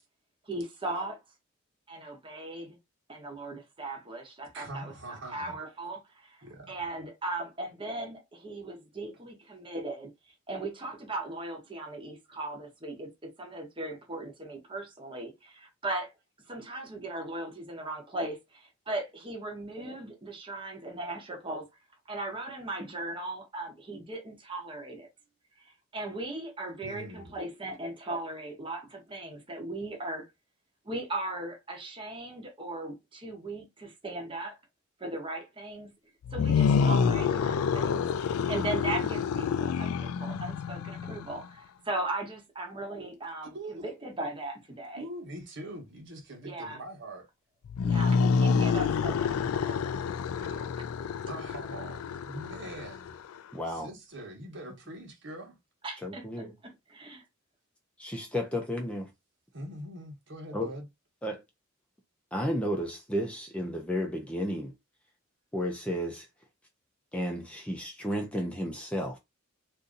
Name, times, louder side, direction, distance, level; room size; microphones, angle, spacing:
voice 1, 0.5-1.2 1.9-2.8 3.1-10.1 10.5-16.1 16.5-21.6 22.1-25.1 25.9-30.3 30.8-34.6 35.0-35.9 36.3-45.1 46.4-46.8 47.8-49.8 50.4-50.9 55.8-56.4 56.9-57.2, right 2 dB, 25° right, 1.0 m, -38 dB
voice 2, 4.5-5.6 6.4-6.7 26.8-27.3 43.4-43.9 44.9-47.3 51.3-53.1 53.7-55.6 59.5-60.9, right 1 dB, 60° right, 1.2 m, -43 dB
sound 1, 36.2-41.4 47.7-53.3, left 6 dB, 90° left, 0.3 m, -28 dB
voice 3, 53.5-53.9 56.0-56.5 58.0-59.1 60.5-60.7 61.2-61.4 62.3-64.7 65.5-66.3 67.1-69.2, equal, 5° left, 0.6 m, -32 dB
2.7 x 2.6 x 3.7 m
head